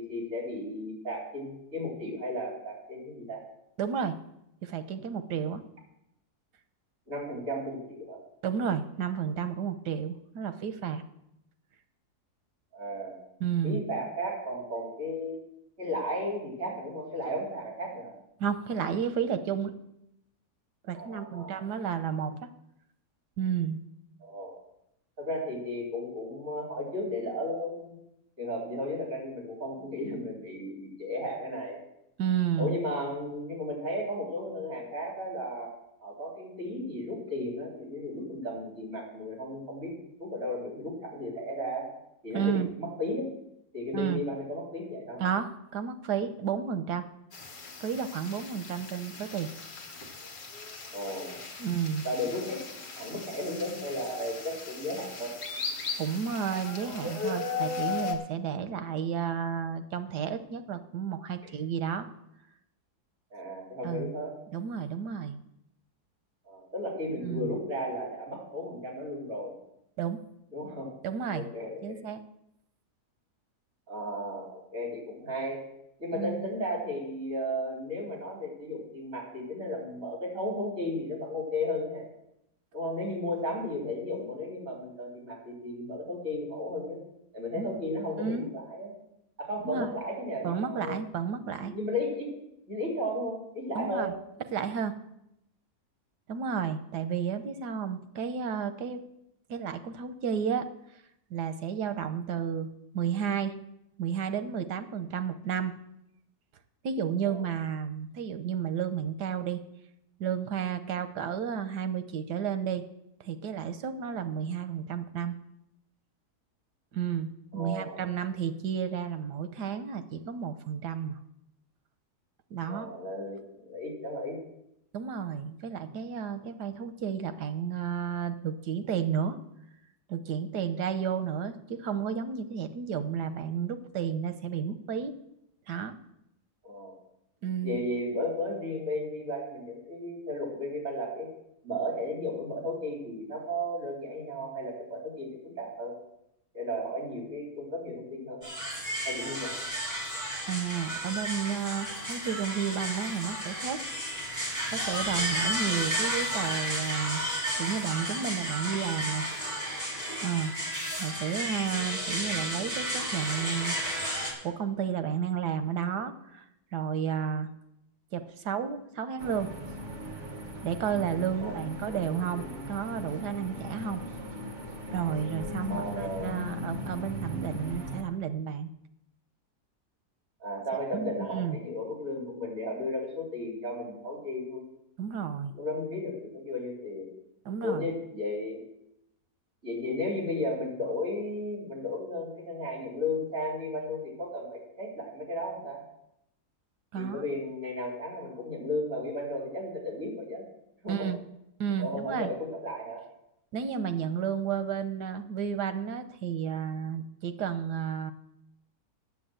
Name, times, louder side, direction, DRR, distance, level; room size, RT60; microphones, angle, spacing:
voice 1, 0.0-3.4 7.1-8.2 12.7-13.2 13.6-15.4 15.8-18.1 20.9-21.6 24.2-24.6 25.2-27.9 28.4-31.8 32.6-35.7 36.0-39.9 40.2-41.9 42.2-43.3 43.7-45.2 50.9-51.4 52.0-55.3 63.3-64.3 66.5-69.5 70.5-70.9 71.3-72.0 73.9-75.6 76.0-82.1 82.7-87.0 87.3-88.9 89.4-91.0 91.6-92.3 92.7-94.1 107.2-107.5 117.5-118.0 122.7-124.4 136.6-137.0 137.6-141.3 141.6-145.9 146.5-148.4 149.0-149.6 171.4-171.6 171.9-172.5 175.7-176.3 180.4-184.6 185.5-187.1 187.6-188.6 189.6-195.8 196.9-200.4 200.8-201.1 201.8-203.0, left 1 dB, 55° right, -2 dB, 4.0 m, -34 dB
voice 2, 3.8-4.2 4.6-5.6 8.4-11.0 13.4-13.8 18.4-19.7 20.8-22.4 23.4-23.8 32.2-32.8 42.3-42.8 43.9-44.2 45.2-47.1 47.8-49.5 51.6-52.1 56.0-62.1 63.8-64.1 64.5-65.4 67.2-67.6 70.0-70.2 71.0-71.5 71.8-72.2 76.1-76.5 87.6-87.8 88.2-88.5 89.6-89.9 90.4-91.7 93.7-94.1 94.5-94.9 96.3-99.0 99.5-100.7 101.3-102.7 102.9-103.5 104.0-105.7 106.8-109.6 110.2-112.8 113.2-115.4 116.9-121.2 122.5-122.9 124.9-129.4 130.1-135.1 135.7-135.9 137.4-137.8 150.5-153.8 154.7-157.2 157.6-159.3 160.2-160.5 161.0-163.8 164.4-166.5 166.7-167.5 168.1-169.5 170.6-174.0 174.9-178.7 180.9-181.6 185.0-185.5 187.4-187.9 196.9-197.2 200.9-201.2 201.6-202.3 203.5-208.1, right 7 dB, 90° right, 10 dB, 1.4 m, -32 dB
sound 1, 47.3-58.1, left 5 dB, 55° left, 1.8 m, -38 dB
sound 2, 148.4-164.3, equal, 10° right, 2.8 m, -33 dB
sound 3, 169.2-178.0, equal, 35° right, 1.1 m, -38 dB
9.8 x 7.4 x 7.6 m, 0.81 s
omnidirectional pair, 1.7 m